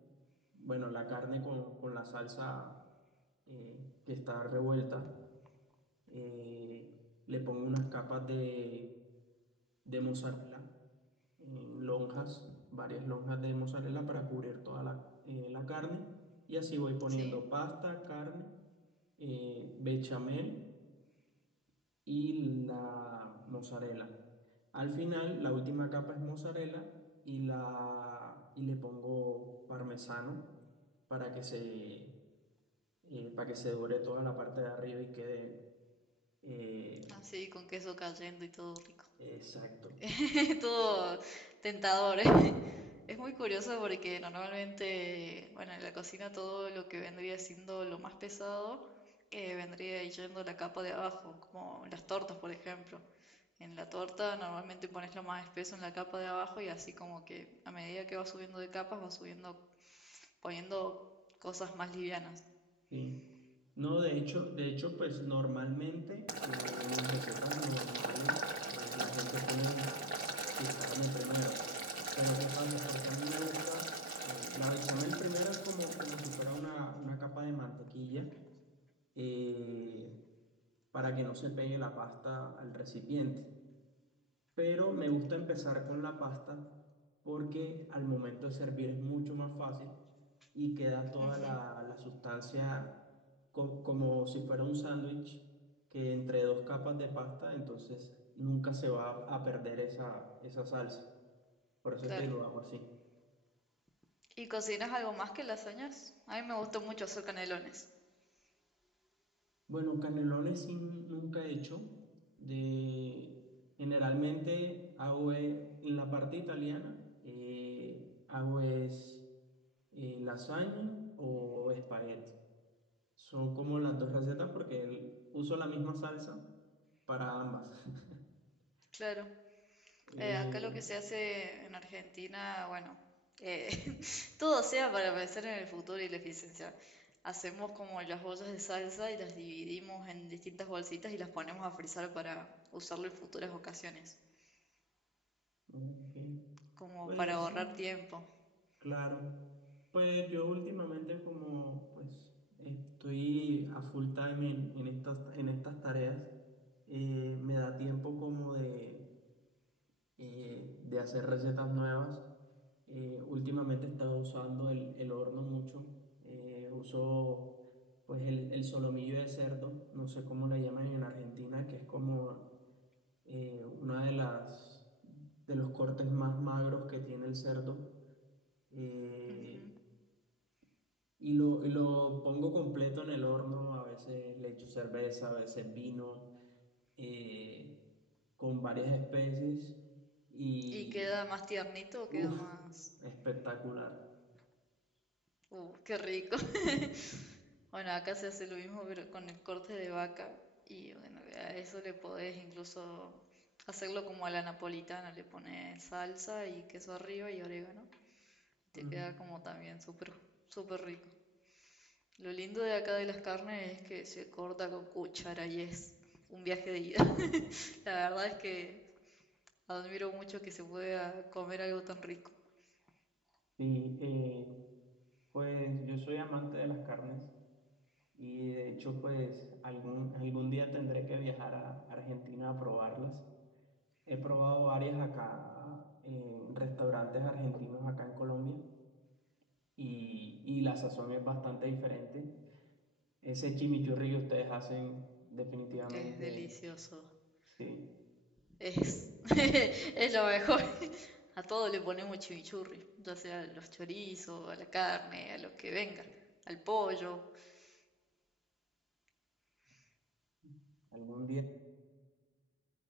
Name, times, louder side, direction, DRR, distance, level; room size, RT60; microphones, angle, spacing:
voice 1, 0.5-2.7 3.5-5.1 6.1-6.9 7.3-8.9 9.8-10.8 11.4-12.4 12.7-16.0 16.5-18.5 19.2-20.7 22.1-24.1 24.7-26.9 27.2-30.5 31.1-32.1 33.0-35.6 36.4-37.1 39.2-40.0 62.9-63.2 63.8-69.9 70.6-71.6 72.2-73.9 74.2-78.4 79.2-80.2 80.9-83.4 84.6-86.8 87.2-89.9 90.5-92.9 93.5-95.4 95.9-98.1 98.4-101.0 101.8-102.9 109.7-111.9 112.4-113.3 113.8-119.2 119.9-122.2 123.2-126.4 127.1-128.2 130.1-130.8 145.7-146.6 147.0-147.6 148.8-149.4 149.9-152.2 152.6-156.3 156.9-159.0 160.2-162.2 162.9-165.9 166.2-167.4 168.1-172.4 173.2-177.9 178.7-179.6 181.2-186.2 187.0-187.8 188.4-189.7 190.3-191.1 192.1-192.5 193.0-194.0 208.7-209.1 223.6-224.6 225.3-227.3 228.2-233.2 234.1-238.7 239.8-242.4 243.2-245.0 245.3-246.7 247.6-247.9 260.4-260.5 260.9-261.4, right 1 dB, 90° right, 3 dB, 1.7 m, -38 dB
voice 2, 37.1-38.8 40.0-48.8 49.3-59.5 59.8-60.9 61.4-62.4 91.2-91.6 102.1-102.2 104.4-107.8 128.9-129.3 130.2-133.0 133.4-142.5 142.7-144.1 146.8-148.2 179.3-179.7 190.7-192.9 195.5-197.4 197.7-200.4 200.7-203.2 203.7-207.9 208.7-210.2 210.5-211.0 211.6-211.9 212.2-215.9 216.3-218.8 219.7-222.2 245.9-247.0 248.6-256.1 256.5-257.8, right 1 dB, ahead, 4 dB, 0.6 m, -39 dB
Boiling, 66.3-76.6, right 2 dB, 40° right, 1.2 m, -40 dB
15.0 x 5.2 x 9.4 m, 1.4 s
head